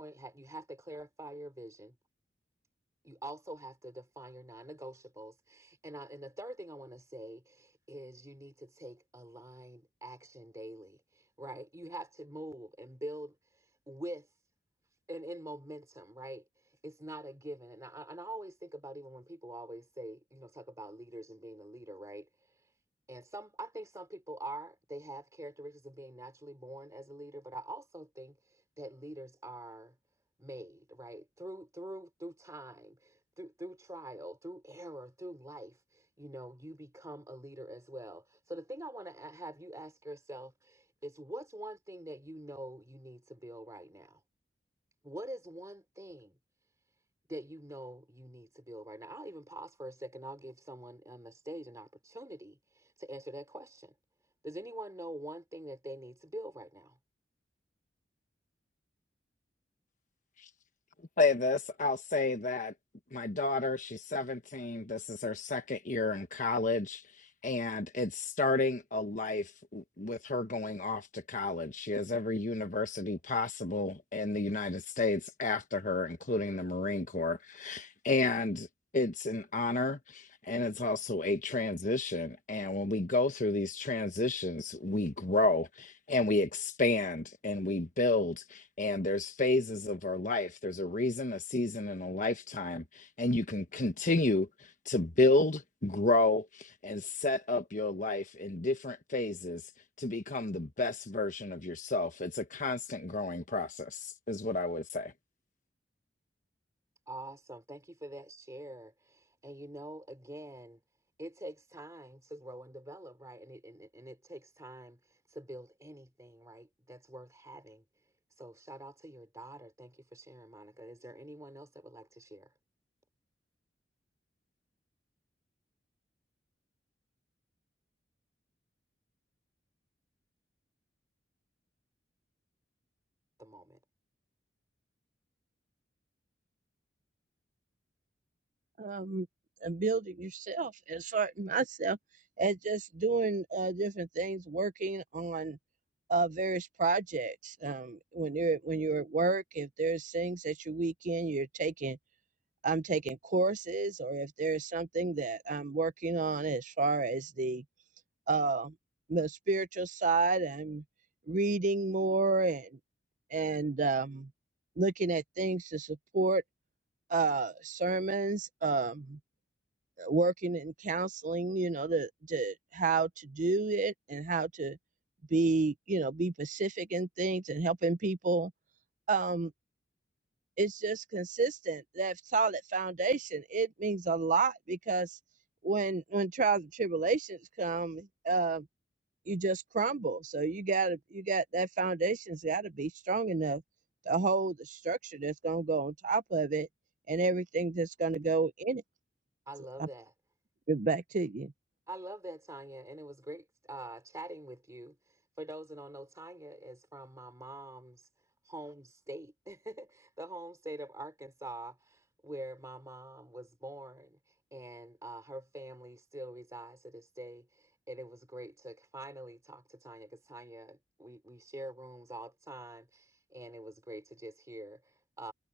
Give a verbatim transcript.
you have to clarify your vision. You also have to define your non-negotiables. And, I, and the third thing I want to say is you need to take aligned action daily, right? You have to move and build with and in momentum, right? It's not a given. And I, and I always think about, even when people always say, you know, talk about leaders and being a leader, right? And some, I think some people are, they have characteristics of being naturally born as a leader, but I also think that leaders are made, right? Through, through, through time, through, through trial, through error, through life, you know, you become a leader as well. So the thing I want to have you ask yourself is, what's one thing that you know you need to build right now? What is one thing that you know you need to build right now? I'll even pause for a second. I'll give someone on the stage an opportunity to answer that question. Does anyone know one thing that they need to build right now? Play this. I'll say that my daughter, she's seventeen. This is her second year in college, and it's starting a life with her going off to college. She has every university possible in the United States after her, including the Marine Corps. And it's an honor, and it's also a transition. And when we go through these transitions, we grow and we expand and we build. And there's phases of our life. There's a reason, a season, and a lifetime. And you can continue to build, grow, and set up your life in different phases to become the best version of yourself. It's a constant growing process, is what I would say. Awesome. Thank you for that share. And, you know, again, it takes time to grow and develop, right? And it, and, it, and it takes time to build anything, right, that's worth having. So shout out to your daughter. Thank you for sharing, Monica. Is there anyone else that would like to share? The moment. Um, and building yourself, as far as myself, as just doing uh, different things, working on uh, various projects. Um, when you're when you're at work, if there's things that your weekend you're taking, I'm taking courses, or if there's something that I'm working on as far as the uh, the spiritual side, I'm reading more and and um, looking at things to support uh, sermons. Um, working in counseling, you know, to, to how to do it and how to be, you know, be pacific in things and helping people. Um, it's just consistent. That solid foundation, it means a lot, because when, when trials and tribulations come, uh, you just crumble. So you gotta, you got that foundation's gotta be strong enough to hold the structure that's going to go on top of it and everything that's going to go in it. I So love I'll that. give it back to you. I love that, Tanya. And it was great uh, chatting with you. For those that don't know, Tanya is from my mom's home state, the home state of Arkansas, where my mom was born, and uh, her family still resides to this day. And it was great to finally talk to Tanya, because Tanya, we, we share rooms all the time. And it was great to just hear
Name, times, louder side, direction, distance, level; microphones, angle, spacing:
voice 1, 0.0-1.9 3.0-14.3 15.1-22.7 23.1-29.9 30.4-44.2 45.0-46.4 47.3-53.9 54.4-57.0 107.1-110.8 111.2-117.8 118.4-122.5 133.4-133.8 199.5-200.1 201.9-208.1 208.4-225.3, right 1 dB, 20° right, 2.9 m, -46 dB
voice 2, 61.2-62.7 63.1-78.7 78.9-99.6 100.0-105.1, left 2 dB, 45° left, 1.1 m, -31 dB
voice 3, 138.8-139.3 139.6-142.0 142.4-145.6 146.1-152.0 152.6-157.6 158.3-158.7 159.1-160.8 161.3-162.7 163.3-164.3 164.8-166.4 167.1-169.2 170.0-174.8 175.3-178.5 179.1-179.5 180.6-185.2 185.6-188.6 189.3-193.6 194.1-196.7 197.1-198.8 199.8-199.9 200.7-201.5, right 3 dB, 45° right, 0.6 m, -31 dB
head